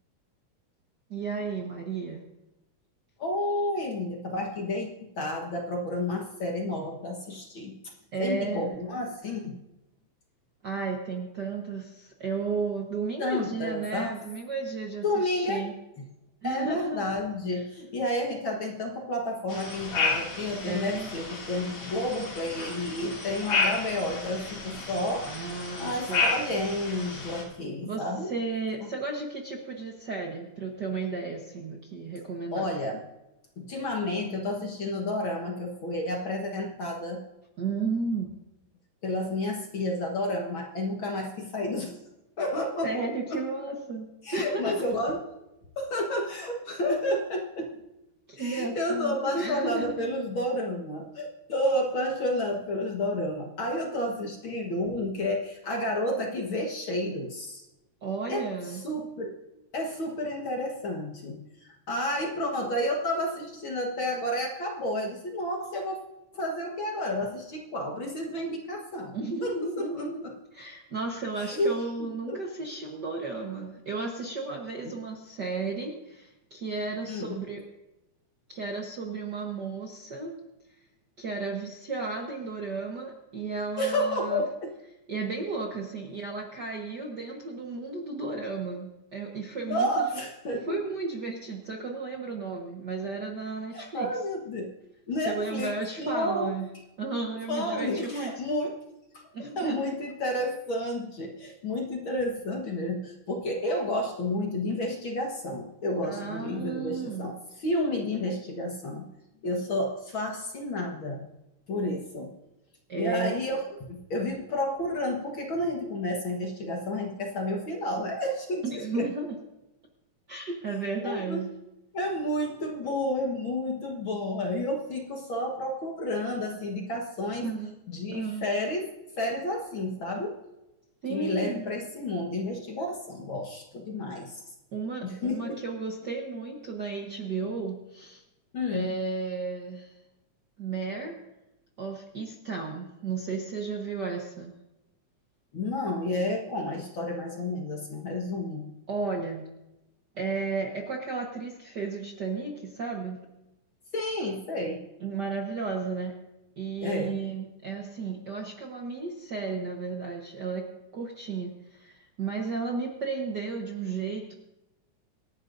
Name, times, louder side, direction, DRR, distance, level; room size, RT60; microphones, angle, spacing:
voice 1, 1.1-2.2 8.1-8.7 10.6-15.7 16.4-17.0 17.6-17.7 20.7-21.1 25.2-26.2 27.8-32.7 37.6-38.3 42.8-44.7 48.3-50.1 58.0-58.8 69.1-70.2 70.5-77.6 78.5-80.3 81.2-84.4 85.1-90.1 90.7-94.1 95.2-96.7 97.0-98.3 99.3-99.9 106.0-107.3 112.9-113.3 118.6-119.4 120.3-121.5 127.4-127.8 128.1-128.5 131.0-131.7 134.7-138.2 138.7-139.9 140.6-141.1 141.8-144.5 148.9-149.5 150.1-153.2 155.0-156.1 156.6-160.7 160.9-164.3, right 4 dB, 50° right, 0 dB, 1.2 m, -33 dB
voice 2, 3.2-4.9 5.2-7.8 8.2-9.6 13.2-14.2 15.0-15.7 16.4-25.3 25.8-28.3 28.8-28.9 32.5-33.0 33.6-37.2 39.0-42.0 42.4-43.4 44.2-45.3 45.8-47.7 48.4-57.7 58.3-58.5 58.8-59.3 59.7-66.0 66.3-69.2 69.4-70.3 71.4-71.7 72.3-72.4 74.8-75.0 77.1-77.4 83.8-84.7 89.7-90.8 93.7-94.7 95.1-96.5 97.5-98.8 99.6-109.1 109.4-111.2 111.7-112.3 113.0-119.1 121.0-121.4 121.9-127.5 127.9-128.9 129.2-130.4 131.1-134.4 135.0-135.6 138.5-138.9 145.5-148.7 153.9-154.8 156.8-157.2, left 1 dB, 50° left, 0 dB, 1.8 m, -31 dB
sound 1, 19.5-27.4, left 4 dB, 80° left, 4.6 m, -32 dB
26.0 x 11.0 x 2.6 m, 0.96 s
omnidirectional pair, 3.5 m